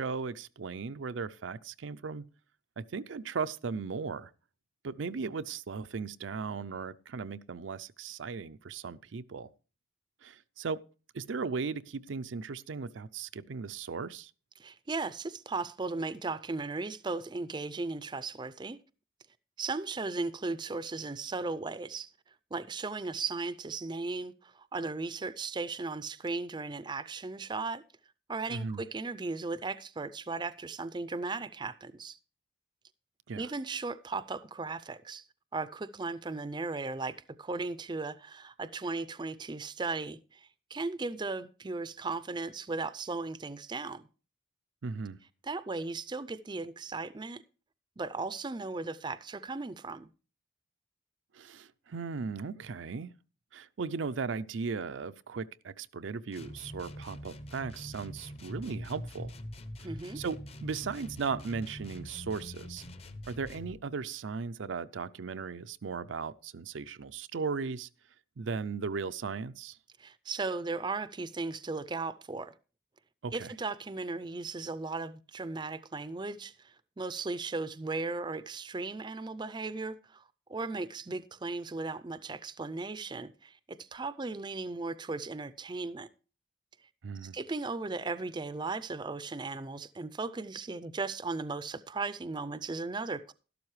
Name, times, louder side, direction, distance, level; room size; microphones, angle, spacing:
voice 1, 0.0-2.2 2.8-4.3 4.8-9.5 10.2-10.8 11.1-14.3 28.5-28.8 33.3-33.5 44.8-45.2 51.3-53.1 53.5-59.3 59.8-59.9 60.2-62.8 63.3-67.9 68.4-69.8 73.2-73.5 87.0-87.3, right 5 dB, 85° right, 0.5 m, -37 dB
voice 2, 14.6-18.8 19.6-22.1 22.5-27.8 28.3-32.2 33.4-35.2 35.5-44.1 45.4-47.4 48.0-50.1 59.8-60.2 70.0-72.5 73.3-80.2 80.5-86.1 87.2-93.3, right 3 dB, 25° right, 0.4 m, -36 dB
sound 1, 56.3-63.8, equal, 35° left, 0.8 m, -44 dB
12.5 x 12.0 x 3.2 m
head